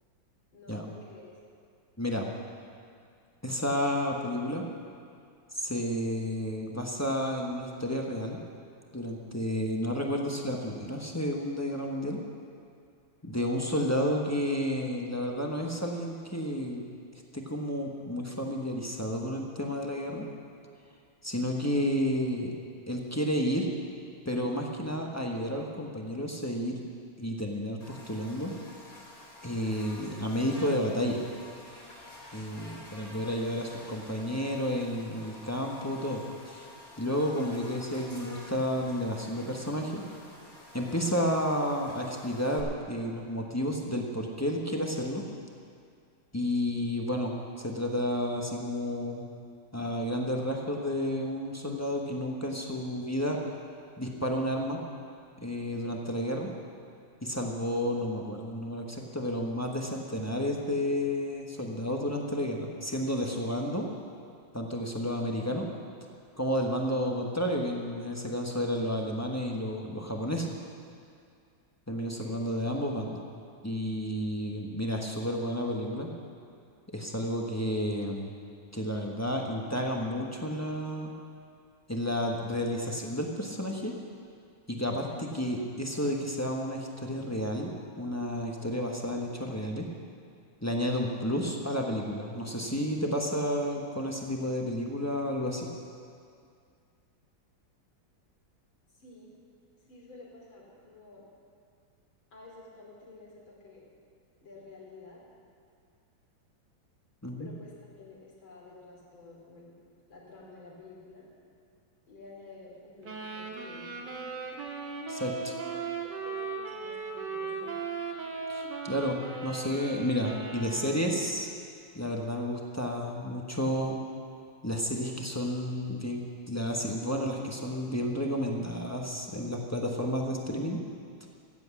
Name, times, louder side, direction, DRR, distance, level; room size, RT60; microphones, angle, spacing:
voice 1, 0.5-1.2 32.5-32.9 72.0-72.5 98.9-99.3 99.9-101.3 102.3-103.9 104.4-105.2 107.4-109.8 110.1-111.3 112.1-114.1 115.3-115.8 116.2-117.9, left 3 dB, 75° left, -5 dB, 4.1 m, -50 dB
voice 2, 3.4-4.6 5.5-8.4 8.9-12.2 13.2-16.8 17.3-20.3 21.2-22.5 22.9-23.7 24.2-26.8 27.2-28.5 29.4-31.2 32.3-36.7 37.0-40.0 40.7-45.2 46.3-49.3 49.7-53.4 54.0-54.8 55.4-56.5 57.2-63.9 64.5-65.7 66.4-70.5 71.9-73.2 73.6-76.1 76.9-78.3 78.7-81.1 81.9-83.9 84.7-89.9 90.6-95.7 107.2-107.5 115.1-115.3 118.5-121.5 121.9-124.0 124.6-126.2 126.5-130.8, equal, 10° left, 0 dB, 0.8 m, -31 dB
Buzz, 27.8-42.6, left 1 dB, 30° left, 2.8 m, -49 dB
sound 1, 113.0-121.4, right 4 dB, 60° right, 1.9 m, -38 dB
14.5 x 8.0 x 8.2 m, 2.3 s
omnidirectional pair, 2.2 m